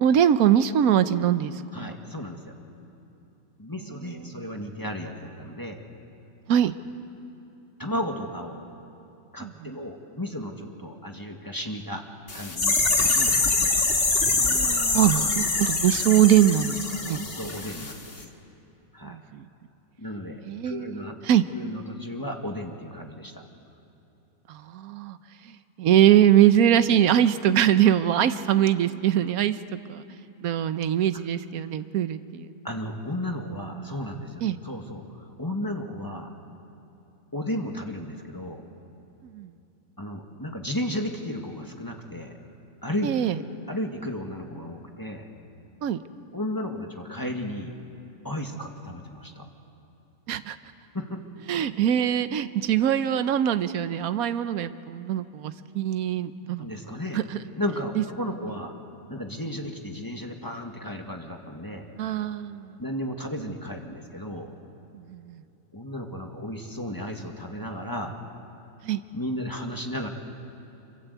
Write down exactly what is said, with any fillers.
おでんが味噌の味なんですか？はい、そうなんですよ。味噌でそれは煮てあるやつだったので、はい。卵とかを買っても、味噌のちょっと味が染みた感じになって美味しいんですよ。あ、なるほど、味噌おでんなんですね。そう、おでんなんです。はい。なので、プールのあへえ。はい。プールの途中はおでんっていう感じでした。ああ、ええ、珍しいね。アイスとかでも、ま、アイス寒いですけどね、アイスとかのね、イメージですけどね、プールっていうと。あの、女の子はそうなんですよ。ええ。そうそう。女の子は、おでんも食べるんですけど、うんうん。あの、なんか自転車で来てる子が少なくて、歩いてええ。歩いてくる女の子が多くて、はい。女の子たちは帰りにアイス買って食べてました。へえ、違いは何なんでしょうね。甘いものがやっぱ女の子は好きなのかな？ですかね。なんかですか男の子ね。は、なんか自転車で来て、自転車でパーンって帰る感じだったんで、ああ。何にも食べずに帰るんですけど、うんうん。女の子なんか美味しそうにアイスを食べながら、はい。みんなで話しながら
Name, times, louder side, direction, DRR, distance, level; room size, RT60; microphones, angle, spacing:
voice 1, 0.0-1.9 6.5-6.7 9.4-9.7 14.2-17.2 19.0-19.4 20.5-21.4 24.5-25.2 25.4-30.0 30.4-32.5 34.4-34.6 39.3-39.5 43.0-43.4 45.8-46.0 50.3-50.6 51.5-56.7 57.1-57.4 58.0-58.4 62.0-62.8 64.9-65.4 68.8-69.0, right 10 dB, 65° right, 12 dB, 1.2 m, -23 dB
voice 2, 1.7-2.6 3.6-5.8 7.8-8.6 9.3-12.0 12.3-13.4 17.0-18.2 18.9-19.2 20.0-21.2 21.5-23.4 32.6-36.3 37.3-38.6 40.0-42.3 42.8-45.3 46.3-47.7 48.2-49.5 50.9-51.2 56.6-57.2 57.6-58.8 59.1-61.9 62.8-64.5 65.7-68.2 69.1-70.1, left 1 dB, 15° left, 2 dB, 1.7 m, -34 dB
sound 1, 12.3-17.9 18.2-18.3, left 3 dB, 35° left, 1.9 m, -24 dB
26.0 x 23.5 x 8.1 m, 2.9 s
omnidirectional pair, 1.7 m